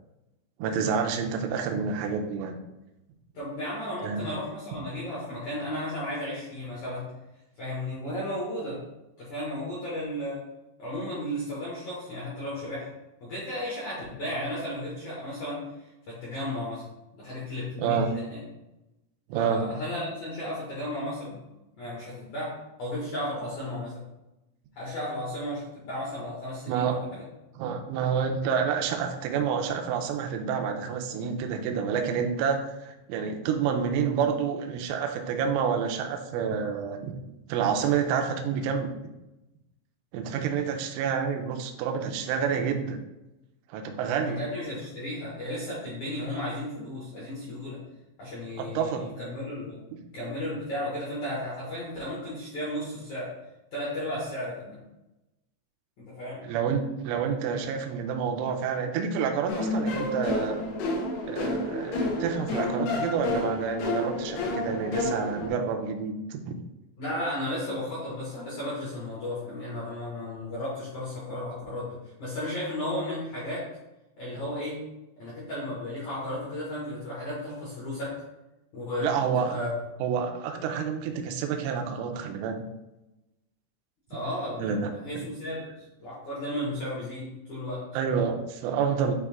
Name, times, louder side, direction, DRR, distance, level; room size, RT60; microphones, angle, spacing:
voice 1, 0.6-2.6 4.0-4.3 17.8-18.1 19.3-19.6 26.7-27.0 27.6-37.1 37.5-38.9 40.1-43.0 43.7-44.4 48.6-49.1 56.4-60.6 61.3-66.6 79.0-79.6 80.0-82.6 84.6-84.9 87.9-89.1, right 6 dB, 80° right, 3 dB, 3.0 m, -28 dB
voice 2, 3.3-7.1 7.6-8.8 9.2-10.4 10.8-12.9 13.2-15.6 16.1-16.8 17.1-18.4 19.3-21.4 21.7-24.0 24.7-27.2 44.2-47.8 48.2-49.8 50.1-53.3 53.7-54.8 56.0-56.4 67.0-73.7 74.2-74.8 75.2-78.1 78.7-79.8 84.1-87.8, left 1 dB, 60° left, -8 dB, 1.9 m, -34 dB
sound 1, 59.5-65.5, left 2 dB, 80° left, 2.4 m, -30 dB
9.2 x 3.1 x 3.5 m, 0.96 s
omnidirectional pair, 5.7 m